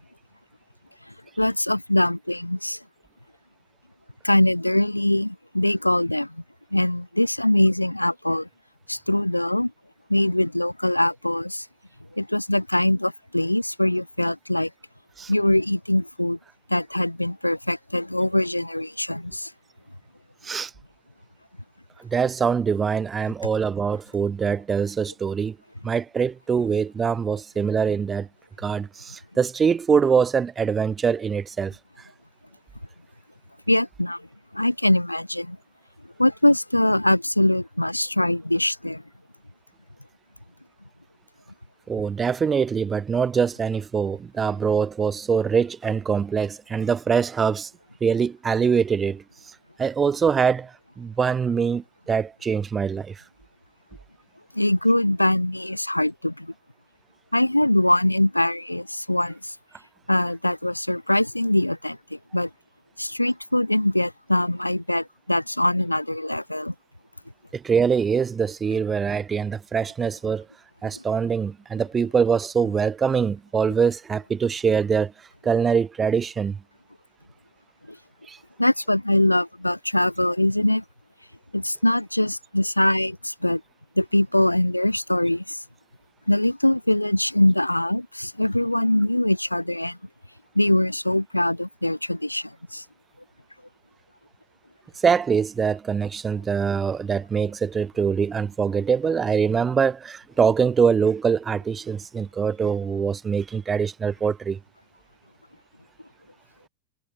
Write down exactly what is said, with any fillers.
Lots of dumplings, canederli, they call them, and this amazing apple strudel made with local apples. It was the kind of place where you felt like you were eating food that had been perfected over generations. That sound divine. I am all about food that tells a story. My trip to Vietnam was similar in that regard. The street food was an adventure in itself. Vietnam, I can imagine. What was the absolute must try dish there? Oh, definitely, but not just any pho. The broth was so rich and complex, and the fresh herbs really elevated it. I also had banh mi that changed my life. A good banh mi is hard to beat. I had one in Paris once uh, that was surprisingly authentic, but street food in Vietnam, I bet that's on another level. It really is. The sheer variety and the freshness were astounding, and the people were so welcoming, always happy to share their culinary tradition. That's what I love about travel, isn't it? It's not just the sights, but the people and their stories. The little village in the Alps, everyone knew each other and they were so proud of their traditions. Exactly, it's that connection uh, that makes a trip truly unforgettable. I remember talking to a local artisan in Kyoto who was making traditional pottery.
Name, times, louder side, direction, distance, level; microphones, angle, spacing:
voice 1, 1.4-2.8 4.2-6.4 6.7-8.5 8.9-9.7 10.1-11.7 12.1-14.7 15.3-16.4 16.7-19.5 33.7-34.3 34.5-35.6 36.2-39.0 54.5-56.5 57.3-59.6 60.1-62.5 63.0-66.7 70.9-71.0 77.9-78.0 78.6-80.8 81.5-83.6 84.0-85.6 86.3-90.0 90.5-92.8, left 1 dB, 85° left, 1.2 m, -22 dB
voice 2, 22.1-25.6 25.8-28.3 28.6-31.7 41.9-47.7 48.0-49.2 49.8-50.7 51.0-53.1 67.5-70.4 70.8-75.1 75.4-76.6 78.3-78.4 95.0-104.6, right 6 dB, 20° right, 2.7 m, -23 dB
figure-of-eight pair, 90°, 0 cm